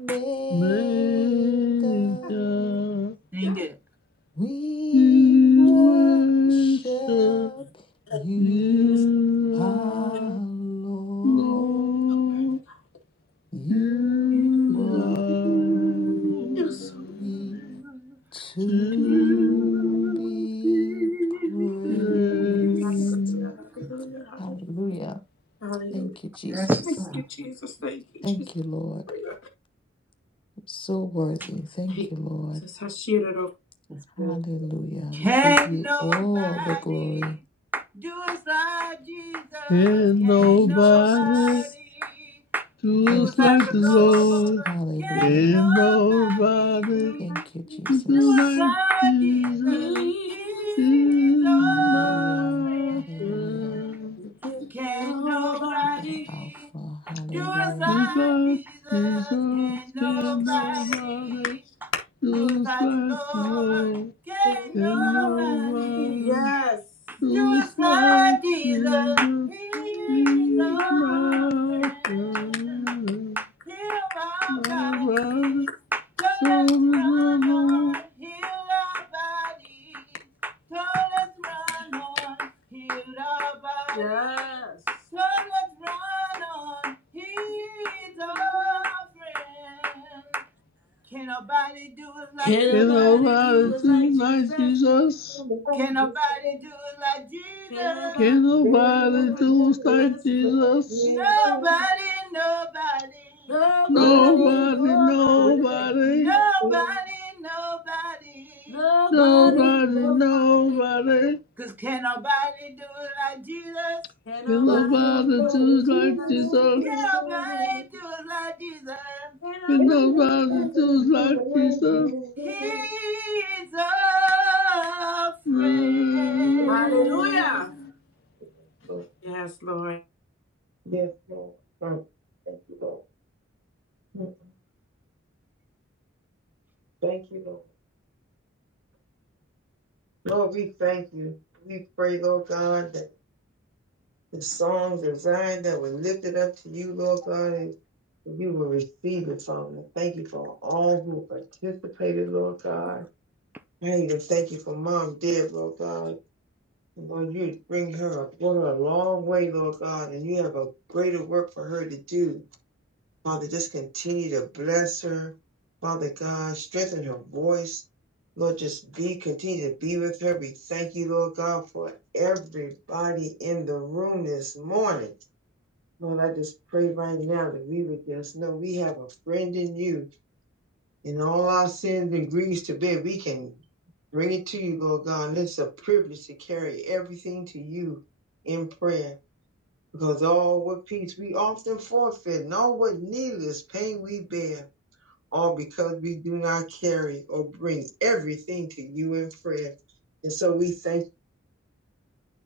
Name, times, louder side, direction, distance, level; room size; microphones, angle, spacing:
voice 1, 0.0-2.9 4.4-7.6 8.1-9.0 9.5-12.0 13.5-15.8 17.1-17.6 18.3-21.1 21.5-23.1 24.4-25.2 25.9-26.7 28.2-29.0 30.7-32.6 34.2-37.4 40.4-40.5 41.1-41.7 43.1-43.3 43.7-43.8 44.1-44.3 44.7-45.6 47.2-48.6 51.6-53.8 56.3-58.0 60.5-61.0, left 1 dB, 25° left, 0.9 m, -31 dB
voice 2, 0.5-3.1 4.9-6.8 7.1-7.5 8.4-10.4 11.2-12.6 13.7-16.7 17.1-17.7 18.7-20.2 21.9-23.5 39.7-41.6 42.8-44.6 45.1-47.1 47.9-48.7 49.0-50.1 50.8-54.3 57.9-58.6 58.9-61.6 62.2-64.1 64.7-66.5 67.2-68.4 68.6-69.5 70.1-73.4 74.5-75.6 76.4-78.0 92.7-95.4 98.2-100.8 103.9-106.3 109.1-111.4 114.5-116.8 119.7-122.1 125.5-127.4, left 4 dB, 50° left, 0.5 m, -21 dB
voice 3, 3.3-3.8 14.3-15.1 15.4-16.8 17.2-17.4 17.7-18.1 19.0-24.1 26.4-27.2 31.4-31.5 33.9-34.0 35.1-36.8 37.2-37.3 37.7-42.7 42.9-46.4 46.8-47.4 47.9-50.0 50.3-53.2 53.6-54.0 54.4-56.7 57.1-60.9 62.3-64.0 64.3-66.0 67.2-72.0 72.8-73.0 73.4-75.1 75.9-76.7 76.9-80.0 80.4-82.3 82.7-84.1 84.4-84.5 84.9-90.4 91.1-92.6 93.0-93.1 93.6-94.0 95.8-98.2 101.1-103.2 106.0-108.8 111.6-114.1 116.8-119.3 122.4-127.1, right 2 dB, 10° right, 0.5 m, -28 dB
voice 4, 16.5-16.9 22.8-22.9 23.3-24.6 25.6-26.1 26.8-26.9 27.3-28.2 29.1-29.4 31.9-32.1 32.6-33.5 46.9-47.4 47.7-47.8 49.7-50.7 54.2-56.3 57.3-58.2 61.4-61.5 61.9-62.0 64.4-66.8 69.7-71.5 71.8-71.9 81.7-81.9 82.2-82.3 83.9-84.8 88.0-88.4 88.7-88.8 92.4-94.7 97.7-98.4 98.8-99.4 100.0-100.1 103.5-105.9 108.7-110.8 114.3-115.5 116.2-116.3 119.4-120.0 120.5-120.7 126.7-127.7 129.2-130.0, left 3 dB, 70° left, 1.9 m, -28 dB
voice 5, 34.2-34.7 95.3-96.1 96.4-96.6 98.6-100.1 100.4-100.5 100.9-101.7 104.0-105.0 105.4-105.8 106.6-106.8 109.5-110.1 114.7-117.8 119.8-122.9 126.6-127.6 128.9-129.0 130.9-131.5 131.8-132.0 132.5-133.0 134.1-134.5 137.0-137.6 140.2-141.4 141.6-143.1 144.3-147.7 148.3-153.0 153.8-156.2 157.0-162.4 163.2-165.3 165.8-167.8 168.4-175.1 176.0-180.1 181.0-183.5 184.1-188.0 188.4-189.1 189.9-194.6 195.3-199.7 200.2-201.1, right 2 dB, 85° right, 2.1 m, -27 dB
11.0 x 4.4 x 2.8 m
head